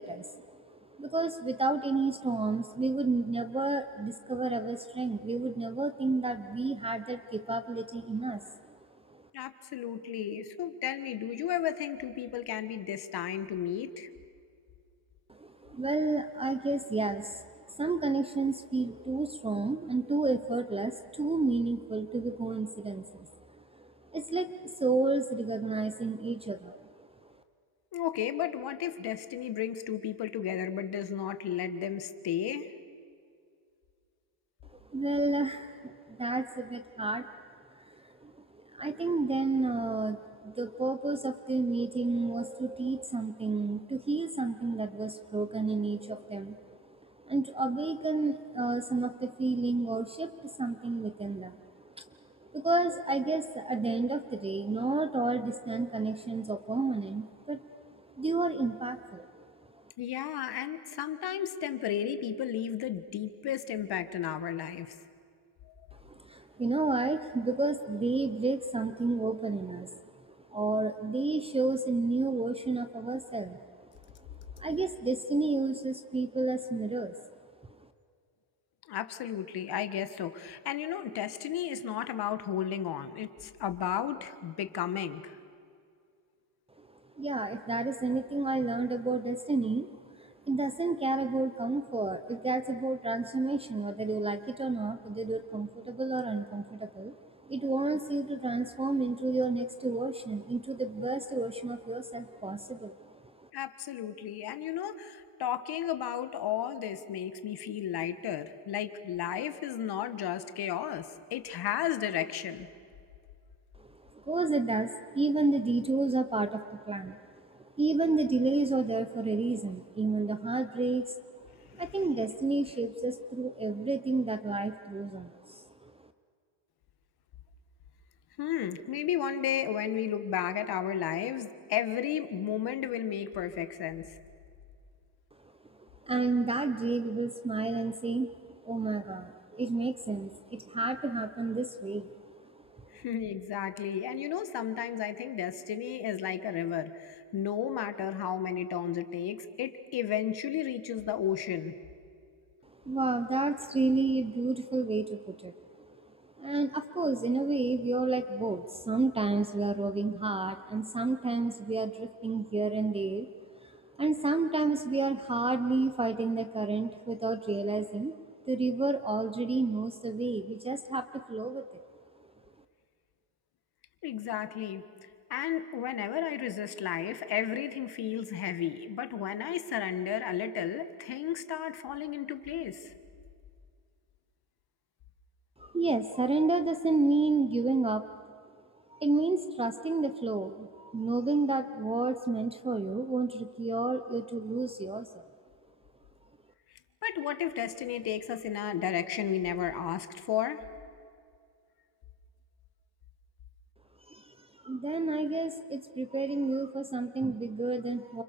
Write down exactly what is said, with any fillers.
Yes. Because without any storms, we would never discover our strength. We would never think that we had that capability in us. Absolutely. So tell me, do you ever think two people can be destined to meet? Well, I guess yes. Some connections feel too strong and too effortless, too meaningful to be coincidences. It's like souls recognizing each other. Okay, but what if destiny brings two people together but does not let them stay? Well, that's a bit hard. I think then uh, the purpose of the meeting was to teach something, to heal something that was broken in each of them, and to awaken uh, some of the feeling or shift something within them. Because I guess at the end of the day, not all distant connections are permanent, but they are impactful. Yeah, and sometimes temporary people leave the deepest impact in our lives. You know why? Because they break something open in us, or they shows a new version of ourselves. I guess destiny uses people as mirrors. Absolutely, I guess so. And you know, destiny is not about holding on, it's about becoming. Yeah, if there is anything I learned about destiny, it doesn't care about comfort. It cares about transformation, whether you like it or not, whether you're comfortable or uncomfortable. It wants you to transform into your next version, into the best version of yourself possible. Absolutely. And you know, talking about all this makes me feel lighter. Like life is not just chaos, it has direction. Of course, it does. Even the detours are part of the plan. Even the delays are there for a reason. Even the heartbreaks. I think destiny shapes us through everything that life throws on us. Hmm, maybe one day when we look back at our lives, every moment will make perfect sense. And that day we will smile and say, oh my god, it makes sense. It had to happen this way. Exactly. And you know, sometimes I think destiny is like a river. No matter how many turns it takes, it eventually reaches the ocean. Wow, that's really a beautiful way to put it. And of course, in a way, we are like boats. Sometimes we are rowing hard, and sometimes we are drifting here and there, and sometimes we are hardly fighting the current without realizing the river already knows the way. We just have to flow with it. Exactly. And whenever I resist life, everything feels heavy. But when I surrender a little, things start falling into place. Yes, surrender doesn't mean giving up. It means trusting the flow, knowing that what's meant for you won't require you to lose yourself. But what if destiny takes us in a direction we never asked for? Then I guess it's preparing you for something bigger than what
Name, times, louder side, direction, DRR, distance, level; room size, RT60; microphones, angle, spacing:
voice 1, 0.0-8.8 9.1-9.2 15.3-27.1 34.9-37.3 37.7-51.6 52.0-52.1 52.4-57.6 57.9-59.4 59.7-59.8 66.1-70.0 70.5-73.9 74.6-77.1 86.8-86.9 87.2-103.5 113.8-117.2 117.5-121.5 121.7-125.9 136.0-138.3 138.6-142.6 142.9-143.0 152.9-155.8 156.4-163.3 163.6-168.1 168.4-171.6 185.6-188.0 188.9-195.2 204.1-208.2, right 3 dB, 10° right, 11 dB, 0.8 m, -31 dB
voice 2, 9.3-14.1 27.9-32.7 60.0-64.9 78.9-85.4 103.5-112.7 121.7-121.8 128.4-134.2 142.9-151.7 174.0-174.8 175.3-182.9 197.0-200.6, left 10 dB, 50° left, 11 dB, 1.7 m, -33 dB
30.0 x 27.0 x 7.0 m, 2.3 s
cardioid pair, 155°, 49 cm